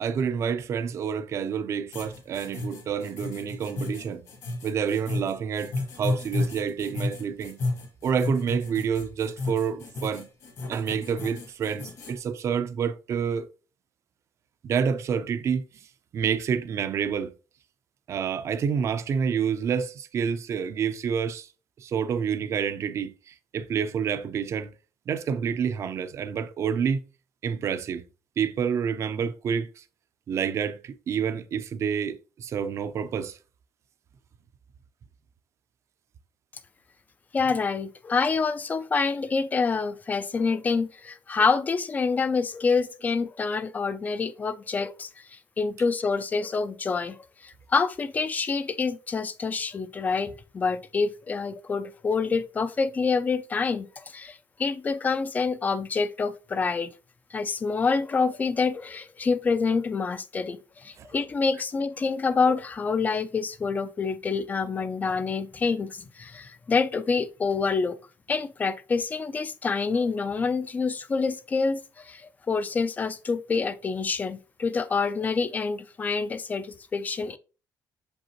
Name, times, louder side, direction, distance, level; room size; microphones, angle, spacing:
voice 1, 0.0-4.2 4.6-7.6 8.0-10.3 10.7-13.5 14.6-15.6 16.1-17.3 18.1-21.5 21.8-24.7 25.1-27.0 27.4-28.0 28.4-29.8 30.3-33.4 61.0-61.1, right 7 dB, 45° right, 0.5 m, -28 dB
sound 1, 1.9-12.2, left 2 dB, 55° left, 1.6 m, -32 dB
voice 2, 37.3-56.9 57.3-68.0 68.3-77.4, left 4 dB, 25° left, 0.4 m, -27 dB
6.4 x 5.2 x 2.9 m
cardioid pair, 175°, 7 cm